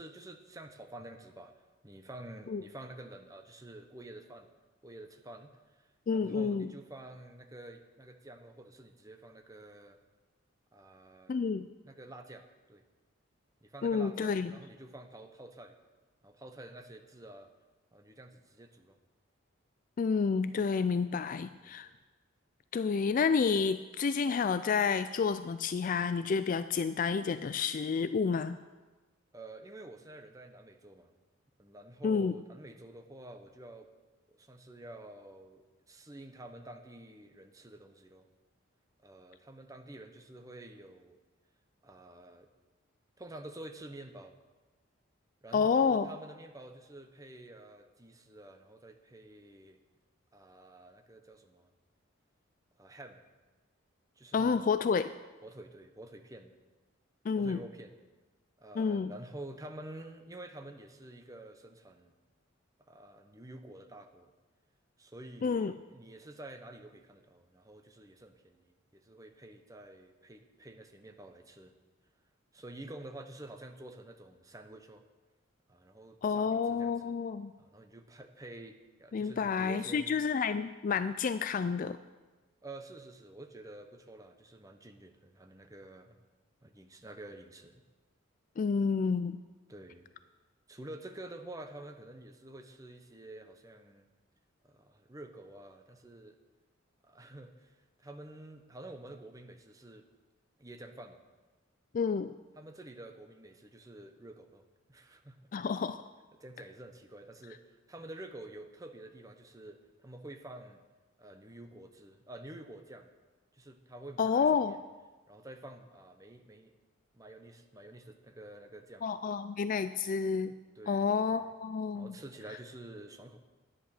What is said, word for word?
就是像炒饭这样子吧，你放、嗯、你放那个冷呃，就是过夜的饭，过夜的吃饭，嗯、然后你就放那个那个酱或者是你直接放那个啊、呃嗯、那个辣酱，对，你放那个辣酱，嗯、然后你就放泡泡菜，然后泡菜的那些汁啊，然后你就这样子直接煮咯。嗯，对，明白。对，那你最近还有在做什么其他你觉得比较简单一点的食物吗？呃，因为我现在人在南美洲嘛，然后南嗯美洲的话，我就要算是要适应他们当地人吃的东西咯。呃，他们当地人就是会有啊、通常都是会吃面包，然后他们的哦，面包就是配呃鸡丝啊，然后再配啊、那个叫什么啊、ham，就是那嗯，个火腿，火腿对火腿片，火腿肉嗯片，呃，然嗯后他们因为他们也是一个生产啊、牛油果的大国，所以嗯，你也是在哪里都可以看得到，然后就是也是很便宜，也是会配在配配那些面包来吃。所以一共的话就是好像做成那种 sandwich 哦，啊，然后三明治这样子，哦，啊，然后你就配配，呃就是你比如明白，所以说，就是还蛮健康的。呃，是是是，我觉得不错啦，就是蛮均匀的，他们那个呃饮食那个饮食，嗯对。除了这个的话，他们可能也是会吃一些好像啊、热狗啊，但是啊、他们好像我们的国民美食是椰浆饭嘛，嗯，他们这里的国民美食就是热狗咯。哦，这样讲也是很奇怪，但是他们的热狗有特别的地方，就是他们会放呃牛油果汁啊、呃牛油果酱，就是它会抹在上面，哦，然后再放啊、呃、梅梅 mayonnaise mayonnaise 的那个那个酱，哦哦，美乃滋，对对对，然后哦，吃起来就是爽口。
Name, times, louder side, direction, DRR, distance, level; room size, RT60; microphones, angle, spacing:
voice 1, 0.0-1.5 1.8-4.5 4.8-10.0 10.7-11.4 11.8-12.8 13.6-15.8 16.2-17.5 17.9-19.0 21.6-21.7 29.3-31.1 31.6-33.9 34.3-38.3 39.0-41.2 41.8-42.5 43.2-44.4 45.4-49.8 50.3-51.7 52.8-53.2 54.2-54.8 55.4-56.5 57.4-57.9 58.6-62.1 62.9-64.3 65.0-71.8 72.5-75.0 75.7-77.1 77.6-80.2 82.6-86.2 86.6-87.8 89.7-90.1 90.7-94.0 94.6-96.4 97.0-97.7 98.0-100.0 100.6-101.2 102.6-105.4 106.4-110.8 111.2-113.1 113.5-114.8 115.3-116.7 117.1-119.1 120.7-121.5 121.9-123.4, right 1 dB, 15° right, 6 dB, 0.9 m, -49 dB
voice 2, 6.1-6.7 11.3-11.7 13.8-14.5 20.0-21.9 22.7-28.6 32.0-32.3 45.5-46.1 54.3-55.1 57.3-57.6 58.8-59.1 65.4-65.7 76.2-77.5 79.1-82.0 88.6-89.4 101.9-102.3 105.5-106.0 114.2-114.7 119.0-120.5 120.9-122.2, left 5 dB, 40° left, 12 dB, 0.3 m, -29 dB
10.5 x 10.0 x 6.5 m, 1.2 s
head